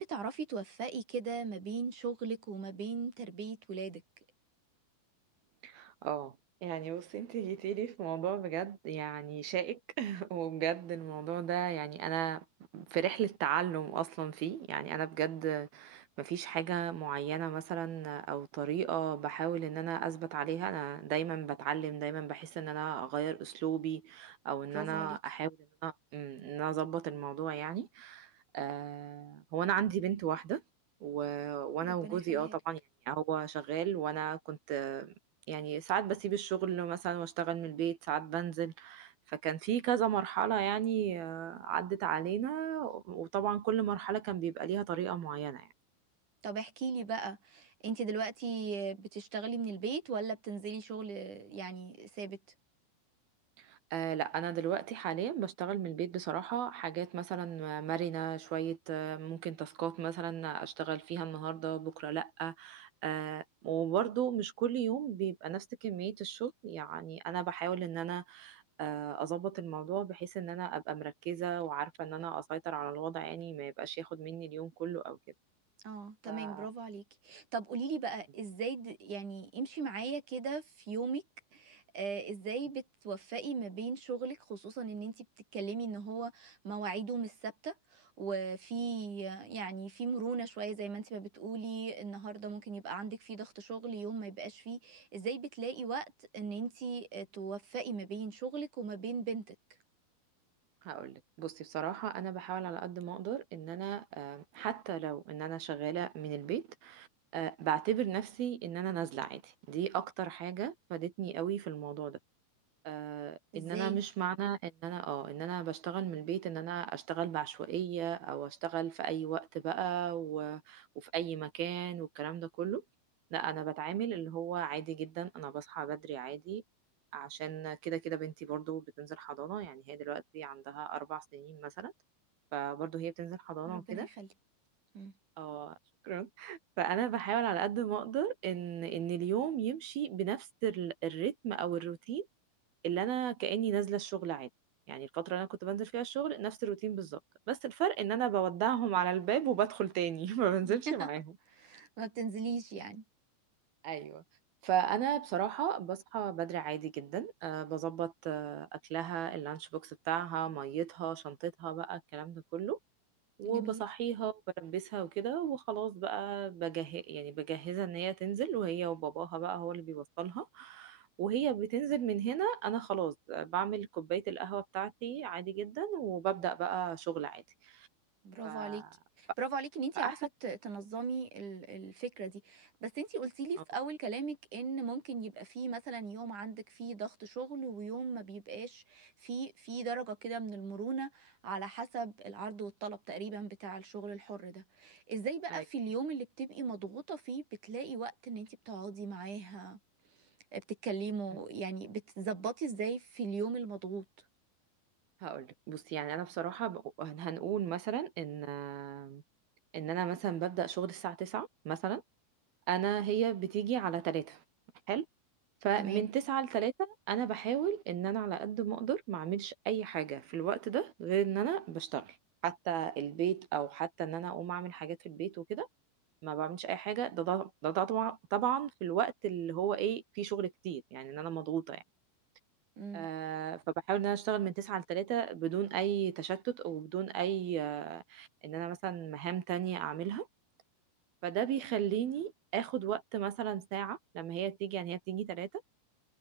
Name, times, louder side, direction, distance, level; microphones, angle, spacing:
voice 1, 0.0-4.0 24.7-25.2 31.8-32.6 46.4-52.4 75.8-81.2 81.5-85.3 85.5-99.5 113.5-114.0 133.7-134.3 134.9-135.1 150.6-151.1 151.6-153.0 163.4-163.8 178.2-178.8 179.2-199.8 200.5-204.0 215.8-216.1 232.8-233.1, right 5 dB, 55° right, 5.7 m, -38 dB
voice 2, 5.6-6.3 6.6-12.5 12.7-25.6 25.8-30.6 31.0-32.8 33.1-35.1 35.5-45.7 53.9-75.2 76.3-76.7 100.9-107.1 107.3-112.2 112.9-122.8 123.3-126.6 127.1-131.9 132.5-134.1 135.4-135.8 136.0-142.3 142.8-144.5 144.9-147.2 147.5-151.2 153.8-154.2 154.6-162.8 163.4-177.4 177.7-177.9 178.4-178.9 180.0-180.2 195.5-195.6 205.2-209.2 209.7-212.0 212.7-214.4 214.9-215.1 215.6-222.2 222.4-225.7 226.2-231.8 232.9-233.6 233.9-240.3 241.2-245.5, right 10 dB, 75° right, 4.0 m, -35 dB
omnidirectional pair, 4.4 m